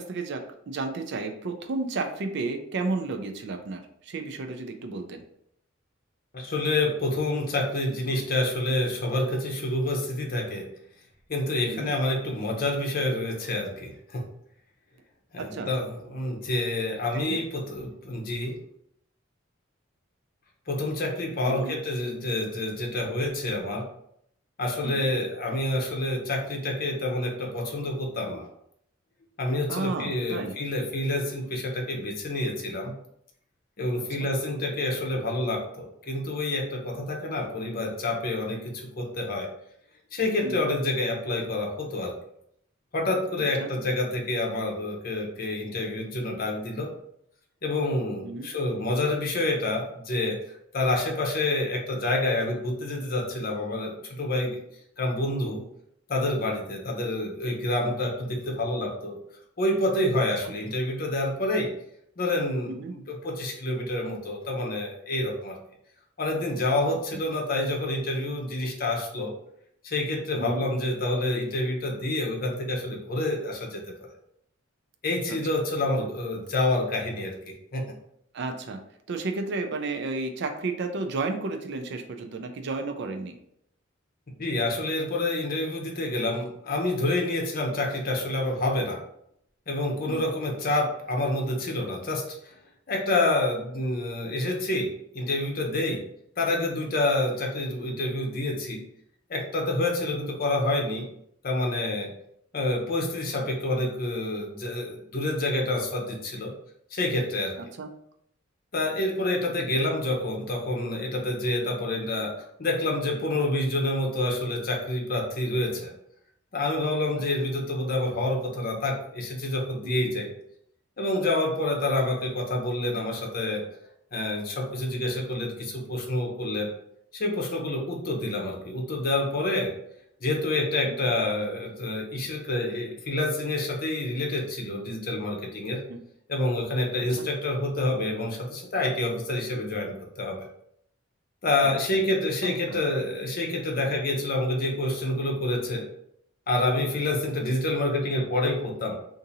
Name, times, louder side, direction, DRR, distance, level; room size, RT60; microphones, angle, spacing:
voice 1, 0.0-5.2 11.6-11.9 15.4-15.7 17.1-17.4 21.5-21.8 24.8-25.1 29.7-30.6 34.0-34.3 40.4-40.8 43.4-43.7 48.2-48.5 62.7-63.0 70.4-70.6 75.3-75.4 78.3-83.4 90.1-90.4 107.6-107.9 109.7-109.8 117.3-117.5 119.8-120.1 130.8-130.9 135.9-136.0 137.2-137.3 141.9-142.0 142.4-142.8, right 3 dB, 60° right, 6 dB, 0.4 m, -33 dB
voice 2, 6.3-10.6 11.3-14.2 15.3-18.6 20.7-23.8 24.6-28.5 29.4-32.9 33.8-39.5 40.1-42.1 42.9-46.9 47.6-50.4 50.7-54.6 55.0-55.6 56.1-59.2 59.6-61.7 62.2-65.6 66.2-69.3 69.8-73.8 75.0-77.8 84.4-89.0 89.7-92.5 92.9-94.9 95.1-96.0 96.4-98.8 99.3-101.1 101.4-102.1 102.5-106.5 106.9-107.5 108.7-112.3 112.6-115.9 116.5-120.3 121.0-123.6 124.1-126.7 127.1-129.7 130.2-135.8 136.3-140.4 141.4-145.8 146.5-148.9, left 2 dB, 50° left, 0 dB, 0.8 m, -28 dB
2.7 x 2.6 x 4.0 m, 0.73 s
head